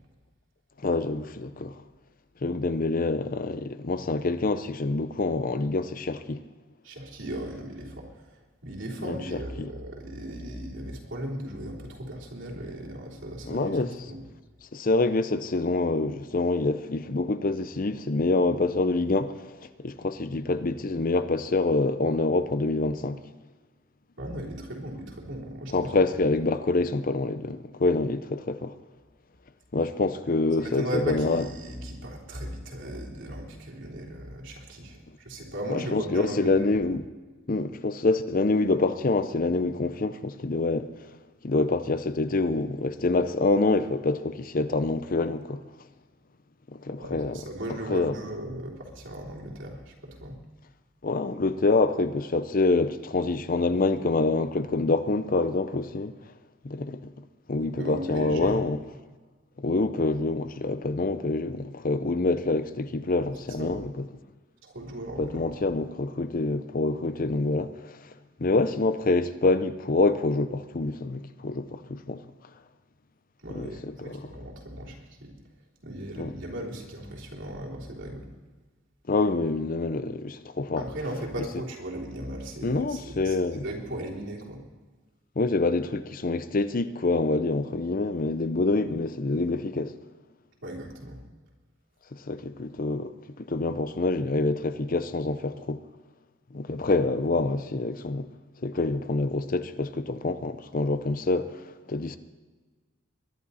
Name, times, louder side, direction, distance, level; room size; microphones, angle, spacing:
voice 1, 0.8-1.7 2.4-6.4 9.0-9.7 13.4-13.9 14.7-23.2 25.7-28.7 29.7-31.5 35.7-37.1 37.5-40.9 41.4-45.6 46.7-47.4 47.9-48.2 51.0-56.2 56.6-57.1 57.5-58.8 59.6-64.1 65.2-68.1 68.4-72.2 73.5-74.3 76.2-76.3 79.1-80.9 82.6-83.6 85.4-89.9 92.1-93.1 93.4-95.8 96.5-98.3 98.6-102.2, left 3 dB, 40° left, 0.5 m, -26 dB
voice 2, 6.8-8.3 8.6-14.2 24.2-26.1 30.6-36.7 47.0-50.4 57.8-58.7 63.2-63.3 63.6-63.8 64.6-65.5 73.4-75.3 75.8-78.3 80.8-83.4 83.6-84.6 90.6-91.2, right 1 dB, 60° right, 3.4 m, -37 dB
22.0 x 11.5 x 4.2 m
head